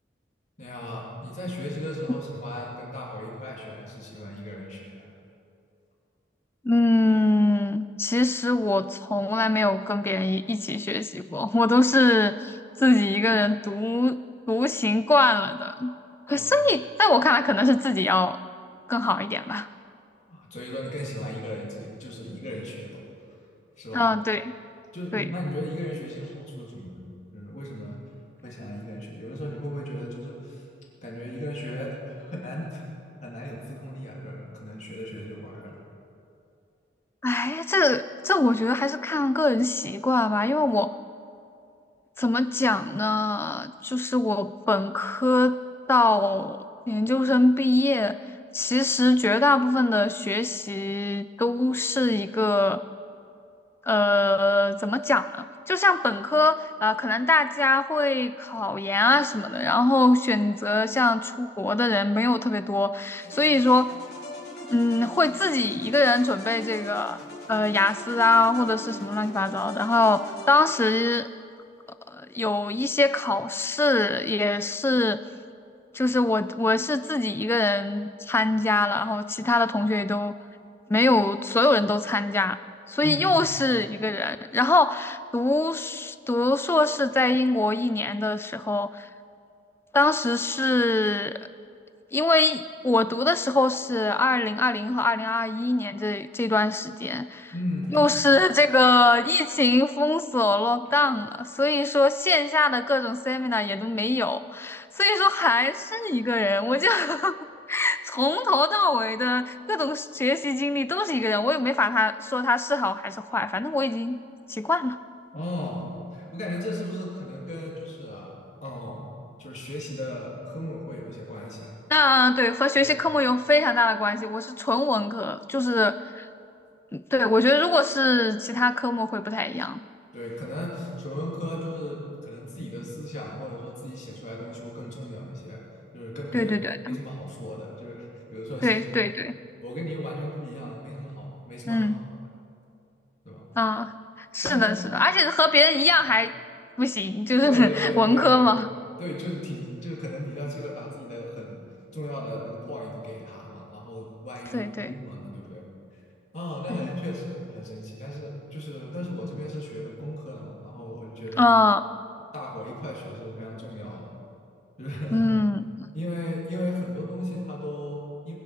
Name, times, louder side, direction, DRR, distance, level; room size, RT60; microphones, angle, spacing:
voice 1, 0.6-5.1 16.3-16.5 20.3-23.0 23.8-24.1 24.9-27.0 27.3-28.0 28.4-30.6 31.0-32.8 33.2-35.8 83.0-83.4 97.5-98.0 100.8-100.9 115.3-119.1 119.4-121.7 122.8-122.9 130.1-135.6 135.9-136.5 136.8-139.3 139.6-141.9 143.2-143.5 144.4-144.7 147.4-148.7 149.0-151.6 151.9-155.7 156.3-161.5 162.3-164.1 164.8-165.2 165.9-168.3, left 1 dB, 40° left, -2 dB, 2.8 m, -35 dB
voice 2, 6.6-14.2 14.5-15.9 16.3-18.4 18.9-19.7 23.9-24.5 25.1-25.2 37.2-40.9 42.2-45.6 45.9-46.6 46.9-48.2 48.5-52.8 53.9-63.9 64.7-67.2 67.5-71.3 72.1-75.2 75.9-80.3 80.9-82.6 82.9-89.1 89.9-91.3 92.1-97.5 97.9-107.4 107.7-114.2 114.5-115.0 121.9-126.3 126.9-129.8 136.3-137.0 138.6-139.3 141.7-141.9 143.6-143.9 144.3-146.3 146.8-148.7 154.5-154.9 156.7-156.8 161.4-161.8 165.1-165.6, left 2 dB, 15° left, 14 dB, 0.3 m, -23 dB
sound 1, 63.2-70.9, left 1 dB, 60° left, 4.1 m, -40 dB
21.0 x 10.0 x 4.9 m, 2.5 s
head